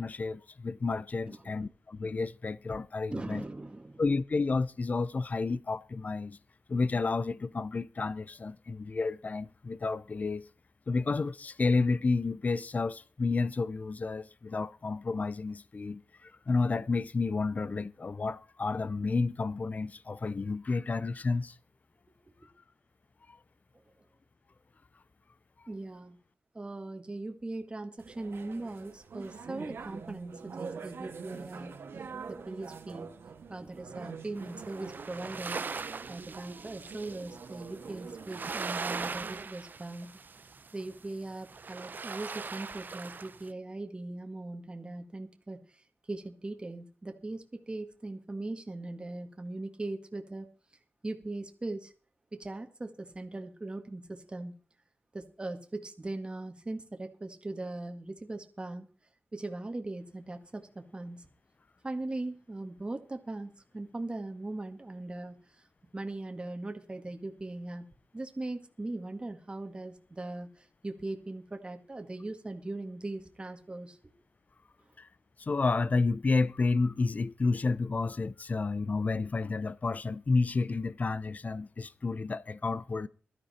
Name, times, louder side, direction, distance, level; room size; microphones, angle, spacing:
voice 1, 0.0-3.4 4.0-6.4 6.7-10.5 10.9-21.6 23.3-23.4 75.0-75.1 75.4-83.1, left 3 dB, 40° left, 0.6 m, -31 dB
voice 2, 1.3-1.6 3.1-4.0 22.2-22.3 25.7-26.2 26.5-31.8 32.3-33.1 33.5-35.6 36.1-40.1 40.7-50.5 51.0-51.9 52.3-54.6 55.1-58.9 59.3-61.3 61.8-65.7 65.9-67.9 68.1-74.1, right 2 dB, 25° right, 1.8 m, -40 dB
sound 1, 28.0-39.4, right 5 dB, 80° right, 2.4 m, -45 dB
sound 2, 34.4-43.5, right 4 dB, 50° right, 0.9 m, -41 dB
16.5 x 12.5 x 4.3 m
wide cardioid pair, 90°, 4 cm